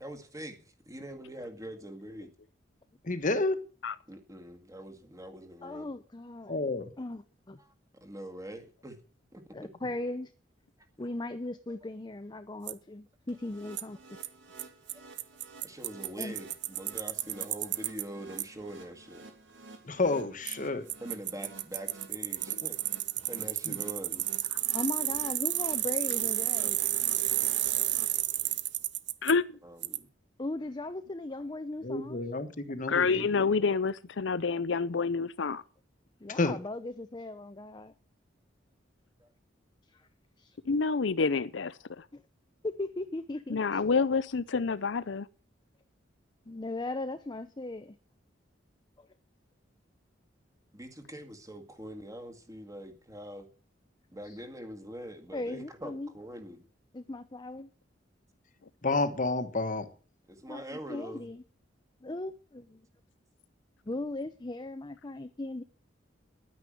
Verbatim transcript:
That was fake. He didn't really have dreads and beard. He did? Mm-mm. That was that wasn't real. Oh god. Oh. I know, right? Aquarius, we might be sleeping here. I'm not gonna hurt you. He keeps me uncomfortable. That shit was a wig. One guy seen the whole video of them showing that shit. Oh shit. I'm in the back backstage. Turn that shit on. Oh my god, who had braids and dreads? Ooh, did y'all listen to Youngboy's new song? Girl, you know we didn't listen to no damn Youngboy new song. Y'all bogus as hell, on God. No, we didn't, Desta. Nah, I will listen to Nevada. Nevada, that's my shit. B two K was so corny. I don't see like how back then they was lit, but hey, they come corny. It's my flower. Bomb, bomb, bomb. It's my era though. Ooh, ooh, it's hair in my cotton candy.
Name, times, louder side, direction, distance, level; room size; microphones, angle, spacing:
voice 1, 0.0-2.3 4.1-5.9 7.6-7.7 8.0-9.0 9.3-9.7 11.7-11.8 14.9-15.0 15.6-19.3 21.0-22.8 23.2-24.3 29.6-30.1 32.8-32.9 39.2-39.3 50.7-53.5 54.1-56.7 60.3-61.3, right 1 dB, 20° right, 2.1 m, -44 dB
voice 2, 3.0-3.6 6.5-6.9 19.8-20.9 23.7-23.8 31.8-33.5 36.3-36.6 58.8-59.9, left 3 dB, 45° left, 1.3 m, -30 dB
voice 3, 5.6-6.6 7.0-7.6 9.5-10.3 11.0-14.0 16.2-16.4 24.7-26.8 30.4-32.3 36.2-37.9 39.9-40.0 40.4-40.6 42.1-42.2 42.6-43.8 46.5-48.0 49.0-49.1 54.2-54.4 55.3-56.1 56.9-57.7 60.5-61.4 62.0-62.8 63.9-65.6, left 2 dB, 25° left, 0.7 m, -38 dB
Bicycle, 12.7-12.8 13.8-13.9 14.2-14.3 14.6-14.7 14.9-15.0 15.2-18.0 18.4-18.5 20.5-20.6 20.9-29.3 29.8-30.0, right 15 dB, 65° right, 0.8 m, -31 dB
sound 1, 13.3-28.1, right 2 dB, 80° right, 3.0 m, -52 dB
voice 4, 29.2-29.6 32.9-35.6 40.7-42.0 43.5-45.3, left 4 dB, 70° left, 0.6 m, -28 dB
11.0 x 9.6 x 7.7 m
head